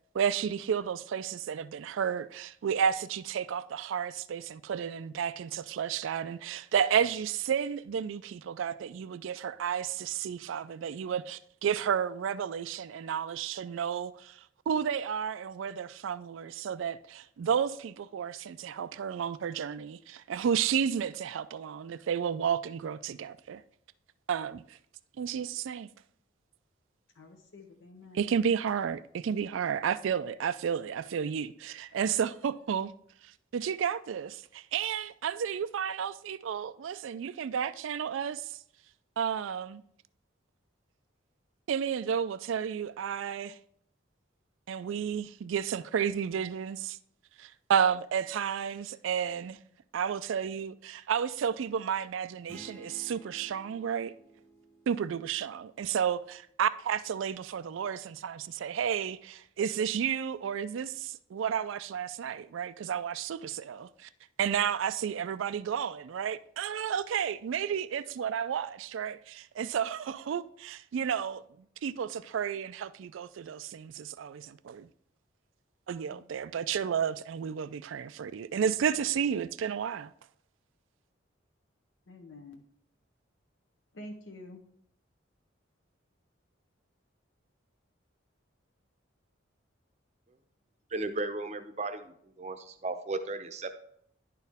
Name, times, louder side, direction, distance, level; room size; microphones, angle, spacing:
voice 1, 0.1-23.6 24.3-24.6 25.2-25.9 28.1-32.9 33.2-38.5 39.2-39.8 41.7-43.6 44.7-47.0 47.4-49.6 49.9-54.1 54.9-64.1 64.4-71.4 71.8-74.9 75.9-80.1, right 8 dB, 75° right, 0.3 m, -32 dB
voice 2, 27.1-28.3 76.1-76.2 82.1-82.6 83.9-84.6, left 1 dB, 70° left, 0.9 m, -48 dB
sound 1, 52.5-56.2, right 2 dB, 5° left, 0.8 m, -53 dB
voice 3, 90.9-93.7, right 2 dB, 35° right, 0.6 m, -35 dB
10.5 x 4.6 x 3.5 m
head